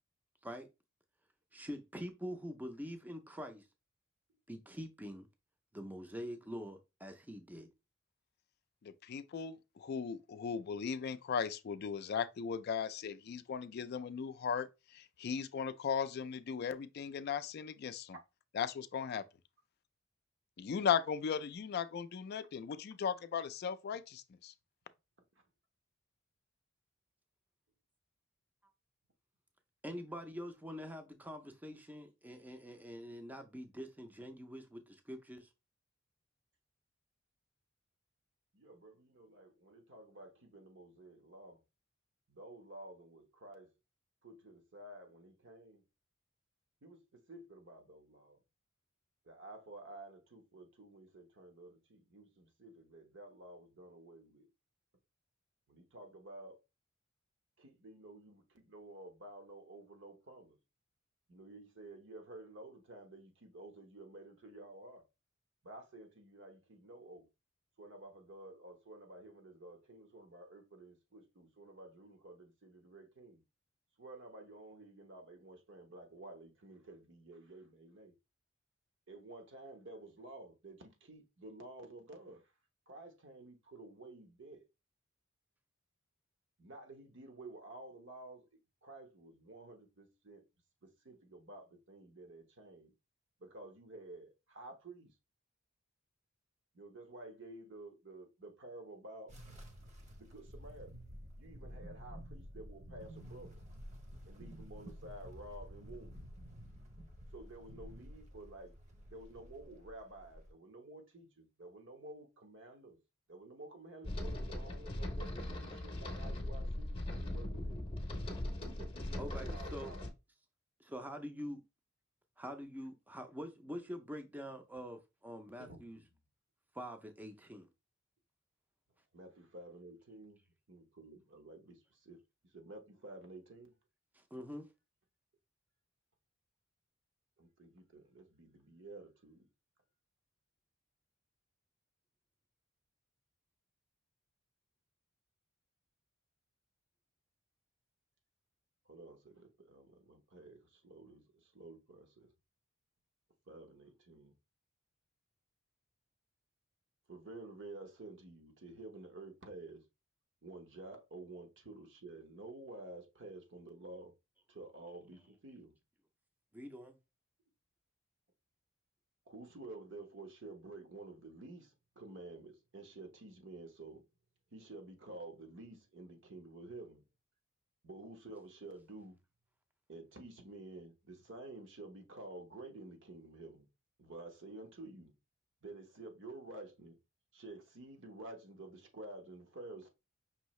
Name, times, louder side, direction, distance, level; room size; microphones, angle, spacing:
voice 1, 1.5-3.7 4.5-5.3 5.7-7.7 29.8-35.5 119.2-120.0 120.8-121.6 122.4-126.0 126.7-127.7 134.1-134.7 166.5-167.0, equal, 10° right, 0.5 m, -45 dB
voice 2, 8.8-14.7 14.9-18.2 18.5-19.2 20.6-24.5, left 7 dB, 50° left, 0.3 m, -37 dB
voice 3, 38.5-41.6 42.3-43.7 44.2-45.8 46.8-48.4 49.2-54.5 55.7-56.6 57.6-60.6 61.3-65.0 65.6-67.3 67.8-73.4 74.0-78.1 79.1-82.4 82.9-84.7 86.6-88.5 88.8-90.4 90.8-92.9 93.4-95.1 96.7-99.3 100.2-101.0 101.4-103.6 104.2-106.2 107.3-108.7 109.1-113.0 113.3-117.8 118.6-120.1 125.6-126.1 129.1-130.4 130.7-132.2 132.5-133.7 137.4-139.5 148.9-152.3 153.5-154.3 157.1-159.8 160.4-164.2 164.5-165.7 169.3-174.0 174.5-177.0 177.8-179.2 179.9-183.7 184.0-185.1 185.6-187.0 187.3-189.9, right 2 dB, 60° right, 0.9 m, -52 dB
sound 1, 99.3-110.5, equal, 35° right, 0.8 m, -51 dB
sound 2, 114.0-120.1, left 1 dB, 25° left, 0.7 m, -40 dB
5.4 x 2.7 x 3.1 m
head